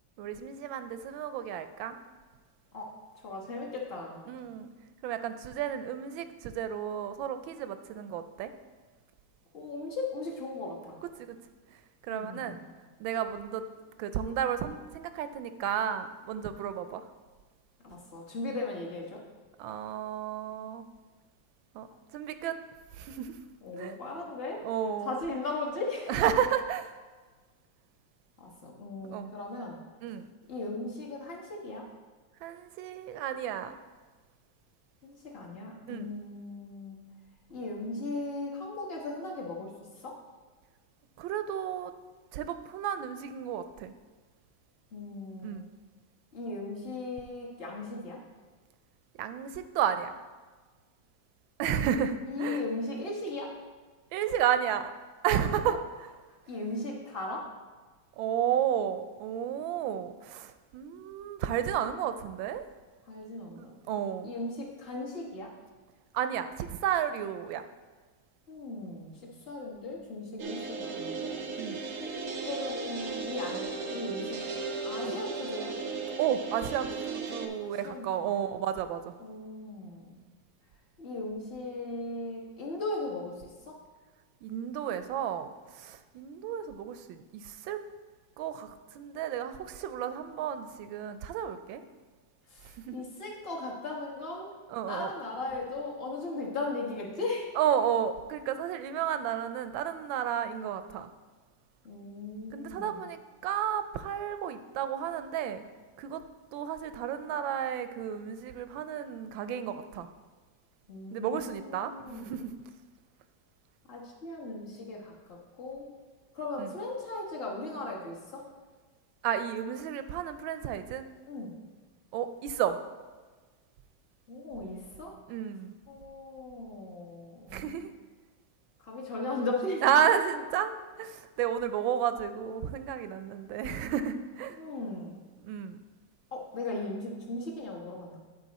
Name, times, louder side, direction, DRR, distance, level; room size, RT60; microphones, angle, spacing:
voice 1, 0.2-2.0 4.3-4.7 5.0-8.5 11.2-11.4 12.0-12.6 13.0-13.6 14.0-17.0 19.6-20.8 21.7-21.9 22.1-22.6 23.0-23.4 23.7-23.9 24.6-25.2 26.1-26.9 29.0-29.3 30.0-30.3 32.4-33.8 35.9-36.1 41.2-41.9 42.3-43.9 45.4-45.7 49.2-50.1 51.6-52.6 54.1-54.9 55.2-56.1 58.2-62.6 63.6-64.3 66.1-67.6 71.6-71.8 76.2-79.1 84.4-85.5 85.7-87.8 88.4-91.8 92.8-93.0 94.7-95.1 97.6-101.1 102.5-105.6 106.0-106.2 106.5-110.1 111.1-112.5 116.6-116.7 119.2-121.1 122.1-122.8 125.3-125.7 127.5-127.9 129.8-130.7 131.0-134.6 135.4-135.8, right 9 dB, 85° right, 10 dB, 1.3 m, -32 dB
voice 2, 3.2-4.2 9.5-11.0 12.1-12.6 17.8-19.2 23.6-24.6 25.0-26.1 28.4-29.8 30.5-31.8 35.0-37.0 37.5-39.7 40.0-40.1 44.9-45.6 46.3-48.2 52.3-53.5 55.6-55.7 56.5-57.5 63.1-64.0 64.2-65.5 68.5-69.2 69.5-71.7 72.4-74.4 74.8-75.7 77.6-78.4 79.2-80.2 81.0-83.8 92.5-94.5 94.9-97.5 101.8-103.0 110.9-112.3 113.9-115.9 116.3-118.4 121.3-121.6 124.3-125.1 125.9-127.8 128.8-130.0 134.6-135.2 136.3-138.2, left 2 dB, 35° left, -2 dB, 1.4 m, -37 dB
sound 1, 70.4-77.5, right 4 dB, 60° right, 0.7 m, -36 dB
10.5 x 4.5 x 4.1 m, 1.4 s
omnidirectional pair, 2.1 m